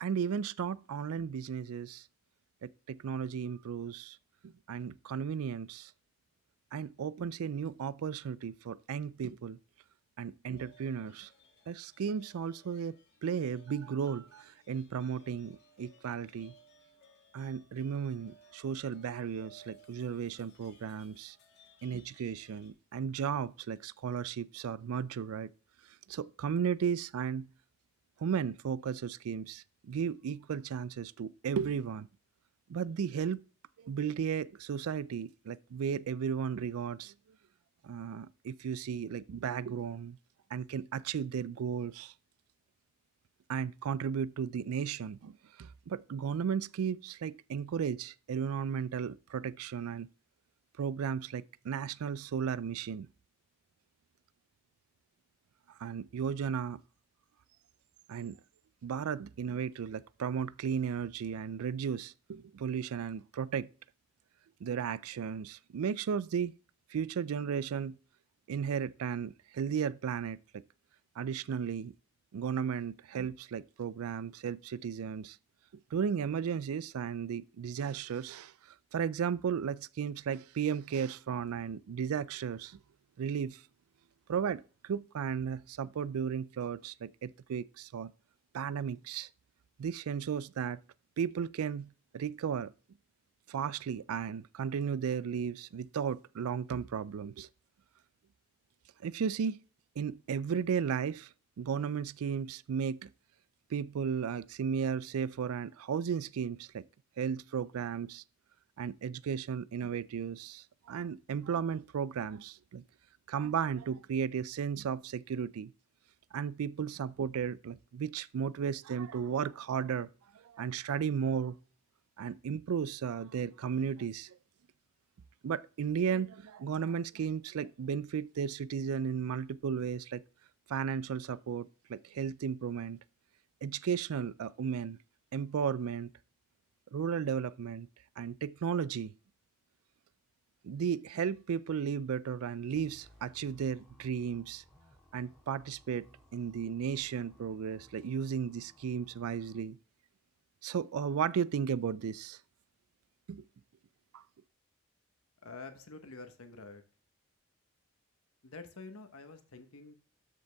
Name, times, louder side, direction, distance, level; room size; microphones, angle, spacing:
voice 1, 0.0-2.0 2.6-4.2 4.4-5.9 6.7-9.6 10.2-11.3 11.7-13.0 13.2-16.5 17.3-21.4 21.8-25.5 26.1-27.5 28.2-32.1 32.7-33.4 33.8-37.1 37.8-40.2 40.5-42.1 43.5-50.1 50.8-53.1 55.8-56.8 58.1-58.4 58.8-63.7 64.6-66.5 66.9-68.0 68.5-70.4 71.2-71.9 72.3-75.4 75.9-78.5 78.9-82.8 83.2-83.6 84.3-88.1 88.5-89.3 89.8-90.8 91.2-92.7 93.5-97.5 99.0-99.6 100.0-101.3 101.6-103.1 103.7-106.8 107.2-108.2 108.8-112.8 113.3-115.7 116.3-120.1 120.3-121.6 122.2-124.4 125.4-130.2 130.7-133.0 133.6-135.0 135.3-136.1 136.9-137.9 138.2-139.1 140.6-144.6 145.1-146.1 146.3-149.8 150.6-152.4 153.3-153.4 154.1-154.2, right 7 dB, 85° right, 0.4 m, -35 dB
Bwana Kumala warmup, 10.5-22.7, right 2 dB, 50° left, 2.4 m, -62 dB
sound 1, 142.8-149.6, equal, 5° left, 2.1 m, -62 dB
voice 2, 155.4-156.8 158.4-159.9, left 3 dB, 80° left, 1.2 m, -48 dB
12.5 x 5.4 x 3.5 m
head